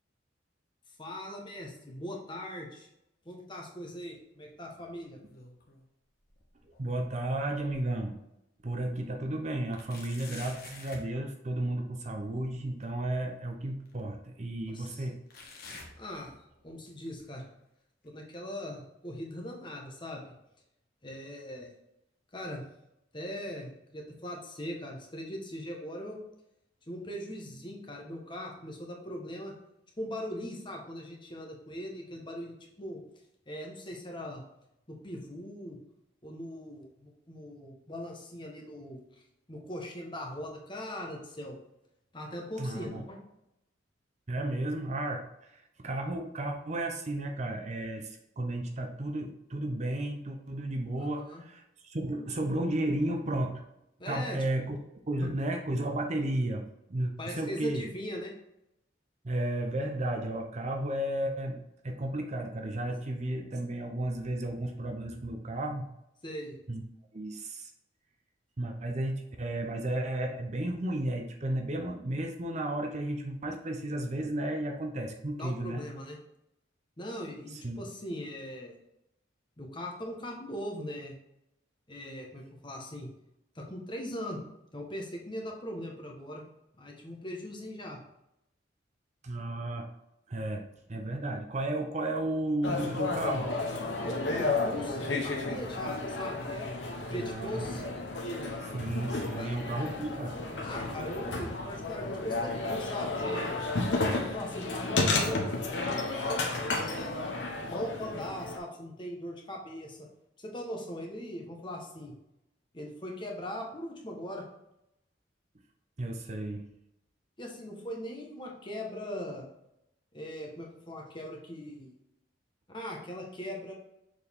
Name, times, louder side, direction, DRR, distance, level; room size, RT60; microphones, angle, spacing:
voice 1, 1.0-2.9 3.2-5.2 14.7-15.0 16.0-16.3 16.6-17.4 18.0-20.2 21.0-21.7 22.3-22.6 23.1-26.2 26.9-29.5 30.0-33.0 33.5-34.4 34.9-35.8 36.2-39.0 39.5-41.6 42.1-43.2 51.0-51.4 54.0-54.4 55.2-55.3 57.2-58.3 66.2-66.6 75.4-76.2 77.0-78.8 79.6-81.1 81.9-83.1 83.5-84.4 84.7-86.4 86.8-88.0 94.0-96.7 97.1-97.8 99.4-99.8 100.6-103.6 104.2-106.0 106.6-107.1 107.7-110.1 110.4-112.1 112.7-114.4 117.4-119.4 120.1-121.9 122.7-123.7, equal, 25° left, 0 dB, 1.2 m, -40 dB
sound 1, 5.2-5.9 6.2-8.1 8.6-8.7 9.7-11.1 12.8-12.9 13.8-13.9 15.3-16.7 17.0-17.4 18.1-18.2 19.0-19.1, left 3 dB, 55° left, 1.3 m, -50 dB
voice 2, 6.8-8.2 8.6-15.1 42.6-43.0 44.3-45.2 45.5-53.6 54.1-54.8 55.1-56.6 56.9-57.8 59.2-61.6 61.8-65.9 66.7-66.8 67.1-67.7 68.6-75.8 77.5-77.8 89.2-89.9 90.3-90.6 90.9-93.5 97.1-97.7 98.6-100.4 116.0-116.6, right 1 dB, 40° right, 4 dB, 0.7 m, -33 dB
sound 2, 92.6-108.6, left 2 dB, 75° left, 1.1 m, -32 dB
6.7 x 4.5 x 3.6 m, 0.84 s
head